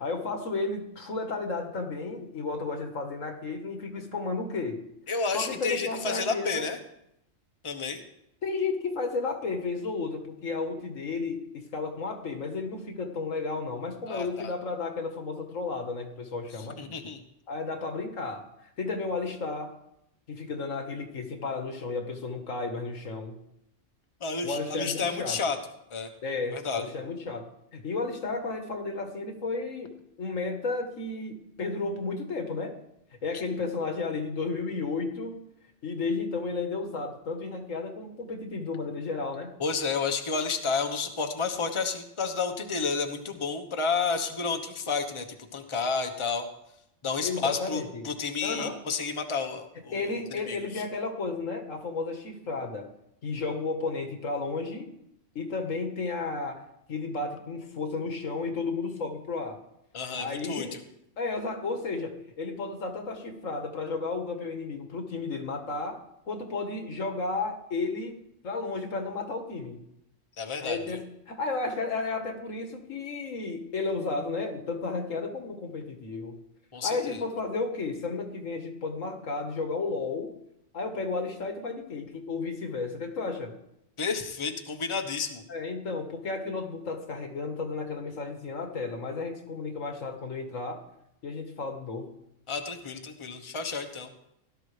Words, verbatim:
Aí eu faço ele full letalidade também, igual eu gosto de fazer na Caitlyn, e fico spamando o quê? Eu Só acho que que também tem tem gente a que faz ele a pé, fraqueza. né? Também. Tem gente que faz ele A P, vez ou outra, porque a ult dele escala com A P, mas ele não fica tão legal não. Mas como é Ah, ult, tá. dá pra dar aquela famosa trollada, né, que o pessoal chama. Aí dá pra brincar. Tem também o Alistar, que fica dando aquele que sem parar no chão e a pessoa não cai mais no chão. A O luz- a Alistar é lista muito é muito chato. chato. É, É, o verdade. Alistar é muito chato. E o Alistar, quando a gente fala dele assim, ele foi um meta que perdurou por muito tempo, né? É aquele personagem ali de dois mil e oito e desde então ele ainda é usado, tanto em ranqueada como competitivo de uma maneira geral, né? Pois é, eu acho que o Alistar é um dos suportes mais fortes assim por causa da ult dele. Ele é muito bom pra segurar um teamfight, né? Tipo, tancar e tal. Dar um espaço pro, pro Exatamente. time Aham. conseguir matar o- o- os Ele, ele, ele tem inimigos. aquela coisa, né? A famosa chifrada, que joga o oponente pra longe e também tem a que ele bate com força no chão e todo mundo sobe pro ar. Aham, é muito útil. Aí, é, usa- ou seja, ele pode usar tanto a chifrada pra jogar o campeão inimigo pro time dele matar, quanto pode jogar ele pra longe pra não matar o time. É Aí, verdade, viu? tem- ah, eu acho que é é até por isso que ele é usado, né? Tanto na ranqueada como no competitivo. Com Aí a gente certeza. pode fazer o quê? Semana que vem a gente pode marcar de jogar um LoL. Aí eu pego o Alistar e tu vai de Caitlyn, ou vice-versa. O que é que tu acha? Perfeito, combinadíssimo. É, então, porque aqui o notebook tá descarregando, tá dando aquela mensagenzinha na tela, mas a gente se comunica mais tarde quando eu entrar e a gente fala de novo. Ah, tranquilo, tranquilo. Tchau, tchau, então.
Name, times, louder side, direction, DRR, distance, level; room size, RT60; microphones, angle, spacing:
voice 1, 0.0-4.8 5.3-6.7 8.4-16.8 17.5-18.4 18.8-19.7 20.3-23.4 24.4-25.4 26.2-27.5 27.7-32.8 33.2-35.5 35.8-39.5 47.2-48.1 48.4-48.8 49.9-52.9 53.2-54.9 55.4-56.6 56.9-59.6 60.2-60.8 61.2-66.0 66.3-68.2 68.4-69.8 70.6-71.0 71.3-76.4 76.8-80.4 80.7-83.5 85.5-90.8 91.2-92.1, left 3 dB, 80° left, 5 dB, 1.9 m, -33 dB
voice 2, 5.1-6.8 7.6-8.0 14.1-14.5 16.5-17.2 24.2-25.6 25.9-26.1 26.5-26.8 39.6-45.3 45.5-46.5 47.0-50.8 59.9-60.8 70.4-71.0 76.7-77.2 84.0-85.4 92.5-94.1, left 5 dB, 25° left, 5 dB, 1.1 m, -31 dB
17.0 x 12.0 x 3.3 m, 0.79 s
omnidirectional pair, 1.3 m